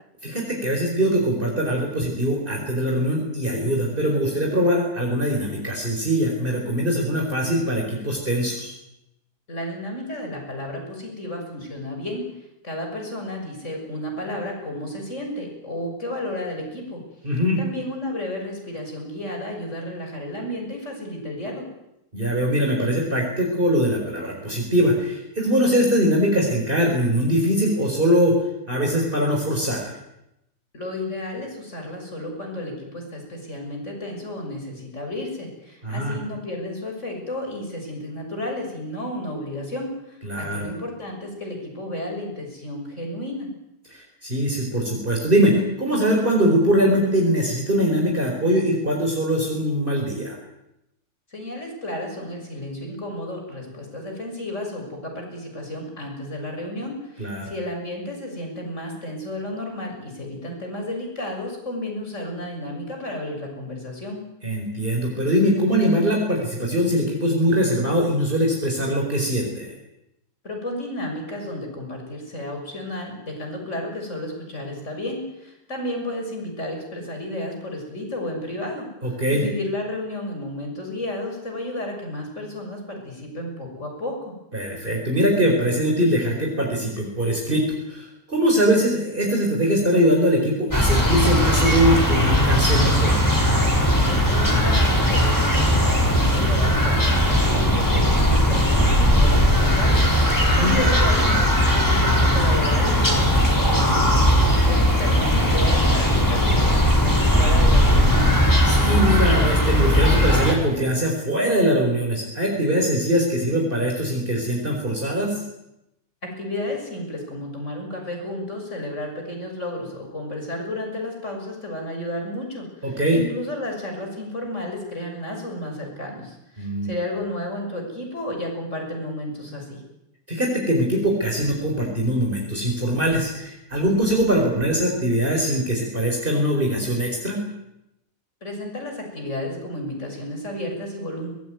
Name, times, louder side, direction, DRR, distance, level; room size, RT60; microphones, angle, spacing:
voice 1, 0.2-8.7 17.2-17.6 22.1-28.3 28.7-30.0 35.8-36.2 40.2-40.7 43.9-50.4 57.2-57.5 64.4-69.7 79.0-79.5 84.5-93.2 100.4-100.8 108.6-115.4 122.8-123.2 126.6-126.9 130.3-137.4, equal, 35° right, -1 dB, 5.0 m, -22 dB
voice 2, 9.5-12.2 12.6-17.0 17.6-21.7 30.7-43.5 51.3-64.2 70.4-84.3 94.2-108.4 116.2-129.8 138.4-141.3, left 1 dB, 50° left, 2 dB, 7.1 m, -32 dB
sound 1, 90.7-110.5, equal, 10° left, 5.0 m, -18 dB
22.5 x 20.0 x 9.5 m, 0.86 s
omnidirectional pair, 1.6 m